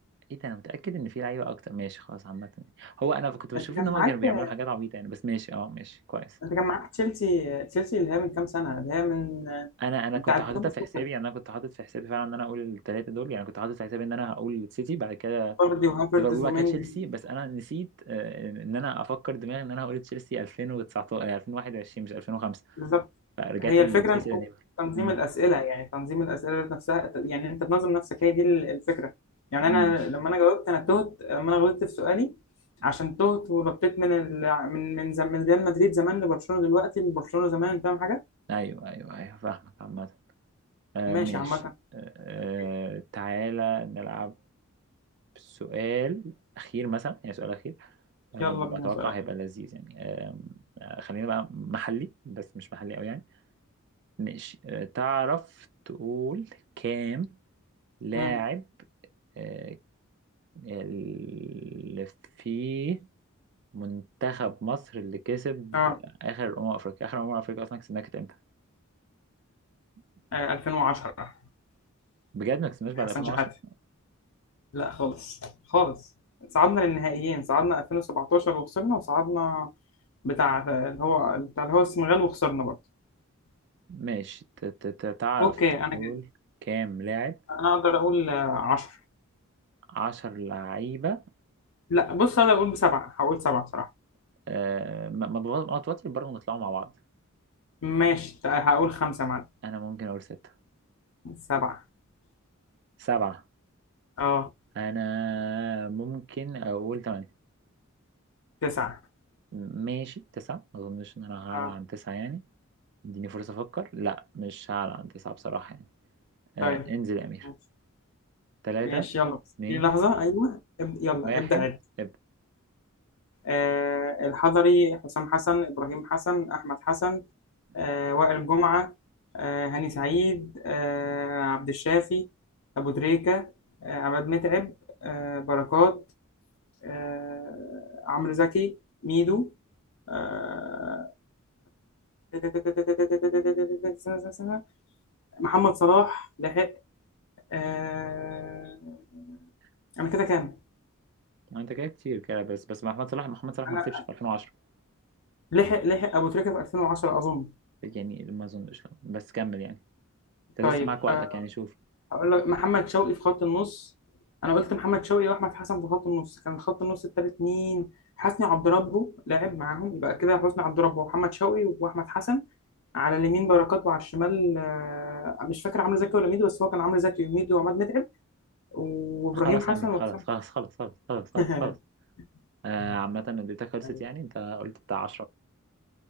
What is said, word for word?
إيه ده أنا متأكد إن في لعيبة أكتر، ماشي خلاص عامةً. هو أنا كنت باشوف إن كان هُم كانوا معاك بيعملوا حاجات عبيطة يعني، بس ماشي آه، ماشي كويس. أنت كان معاك تشيلسي تشيلسي اللي هي من كام سنة، اللي هي من أنا أنا كنت بتاعة حاططها توماس في توخيل. حسابي، يعني أنا كنت حاطط في حسابي فعلًا إن أنا أقول التلاتة دول، يعني كنت حاطط في حسابي إن أنا هاقول السيتي بعد كده فاردي وهافرتز ليفربول بعد كده وميندي. تشيلسي، بس أنا نسيت آآ إن أنا أفكّر دماغي إن أنا هاقول تشيلسي ألفين وتسعتا آآ ألفين وواحد وعشرين مش ألفين وخمسة، بالضبط. فرجعت هي الفكرة لتشيلسي إنه القديمة. تنظيم إمم. الأسئلة، يعني تنظيم الأسئلة ذات نفسها ت يعني أنت تنظّم نفسك هي دي ال الفكرة. يعني إمم. أنا لمّا أنا جاوبت أنا تُهت لمّا أنا غلطت في سؤالي، عشان تُهت ونطيت من ال من من ز من ريال مدريد زمان لبرشلونة دلوقتي، لبرشلونة زمان، فاهم حاجة؟ أيوه، أيوه، أيوه فاهمك عامةً. آآ ماشي ماشي. عامةً. آآ تعالَ نلعب سؤال أخير مثلًا، يعني سؤال أخير يالّا آمم بينا وأتوقع سؤال. هيبقى لذيذ يعني. آمم خلّينا بقى محلي، بس مش محلي أوي يعني. ماشي. آآ تعرف تقول كام إمم. لاعب آآ اللي في منتخب مصر اللي كسب آه. آخر أمم أفريقيا؟ آخر أمم أفريقيا أصلًا كسبناها كانت إمتى؟ آآ ألفين وعشرة. بجد ما كسبناش بعد حسن ألفين وعشرة؟ شحاتة. لأ خالص، خالص. صعدنا للنهائيين، صعدنا ألفين وسبعتاشر وخسرنا، وصعدنا بتاع اللي هو بتاع اللي هو السنغال وخسرنا برضه. ماشي. ت ت ت تعرف أوكي أنا ج تقول كام لاعب؟ أنا أقدر أقول عشرة. عشر لعيبة. لأ بُص أقدر أقول بسبعة، هاقول سبعة بصراحة. آآ ما ما تغ ما توتّر برضه ونطلعوا مع بعض. ماشي ت هاقول خمسة يا معلم. أنا ممكن أقول ستة. سبعة. سبعة. آه. أنا ممكن أقول تمانية. تسعة. م ماشي تسعة، ما أظنش إن أنا هاعلى آه. عن تسعة يعني. ادّيني فرصة أفكّر، لأ مش هاعلى عن تسعة بصراحة يعني. آآ طيب. انزل يا أمير. ماشي. تلاتة، ماشي يالّا، في اتنين، لحظة أيوه، اب يالّا ابدأ واحد، عِد. ابدأ. آآ الحضري، حسام حسن، إبراهيم حسن، أحمد حسن، آآ وائل جمعة، آآ هاني سعيد، آآ عبد الشافي، أبو تريكة، آآ عماد متعب، آآ بركات، آآ عمرو زكي، ميدو، آآ استنى، استنى، استنى، محمد صلاح لحق. آآ أنا كده كام؟ ما أنت كده كتير كده، بس بس محمد صلاح محمد صلاح ما كسبش أنا في ألفين وعشرة. لحق لحق أبو تريكة في ألفين وعشرة أظن. يعني ما أظنش لأ، بس كمّل يعني. أنت لسه طيب معاك وقتك يعني آآ شوف. هاقول لك محمد شوقي في خط النُص. أنا قُلت محمد شوقي وأحمد حسن في خط النُص، كان خط النُص التالت مين؟ حسني عبد ربه لعب معاهم، يبقى كده حسني عبد ربه ومحمد شوقي وأحمد حسن، على اليمين بركات وعلى الشمال مش فاكر عمرو زكي والّا ميدو، بس هو كان عمرو زكي وميدو وعماد متعب وإبراهيم خلاص يا حسن أمير، خلاص، وحسام. خلاص، خلاص، خلاص، خلاص، خلاص، خلاص. آآ عامةً ادّيتك خلصت يعني، أنت قُلت بتاع عشرة.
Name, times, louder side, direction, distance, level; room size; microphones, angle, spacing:
voice 1, 0.3-2.5 2.8-6.4 9.8-15.6 16.2-22.6 23.4-24.5 24.9-25.2 29.6-29.9 38.5-40.1 40.9-41.6 41.9-44.3 45.4-47.9 48.3-53.2 54.2-57.4 58.0-58.6 59.4-59.8 60.6-62.1 62.4-63.1 63.7-68.3 72.3-73.4 83.9-85.5 85.9-86.3 86.6-87.4 89.9-91.2 94.5-96.9 99.6-100.5 103.0-103.4 104.8-107.3 109.5-112.4 113.0-115.9 116.6-117.5 118.6-119.1 119.6-119.9 121.1-121.7 122.0-122.1 151.5-154.5 157.8-159.8 160.6-161.7 179.3-181.7 182.6-185.2, right 6 dB, 55° right, 0.3 m, -32 dB
voice 2, 3.6-4.5 6.4-9.7 10.3-11.0 15.6-17.0 22.8-23.0 23.6-24.4 24.8-29.1 29.5-32.3 32.8-38.2 41.1-41.7 42.4-42.5 48.4-49.1 58.1-58.4 65.7-65.9 70.3-71.3 73.1-73.5 74.7-76.0 76.5-79.7 80.2-82.8 85.4-86.1 87.5-88.9 91.9-93.9 97.8-99.4 101.2-101.8 104.2-104.5 108.6-109.0 111.5-111.7 116.6-116.8 118.8-119.4 119.7-121.7 123.4-127.2 127.7-128.9 129.3-132.3 132.8-133.5 133.8-134.7 135.0-136.0 136.8-138.7 139.0-139.5 140.1-141.1 142.3-144.6 145.4-146.8 147.5-149.4 150.0-150.6 153.7-154.0 155.5-157.5 160.6-161.4 162.1-163.9 164.4-167.9 168.2-172.4 172.9-178.1 178.7-180.2 181.4-181.7 182.8-182.9 183.8-184.0, left 3 dB, 75° left, 0.6 m, -26 dB
2.6 x 2.1 x 2.2 m
head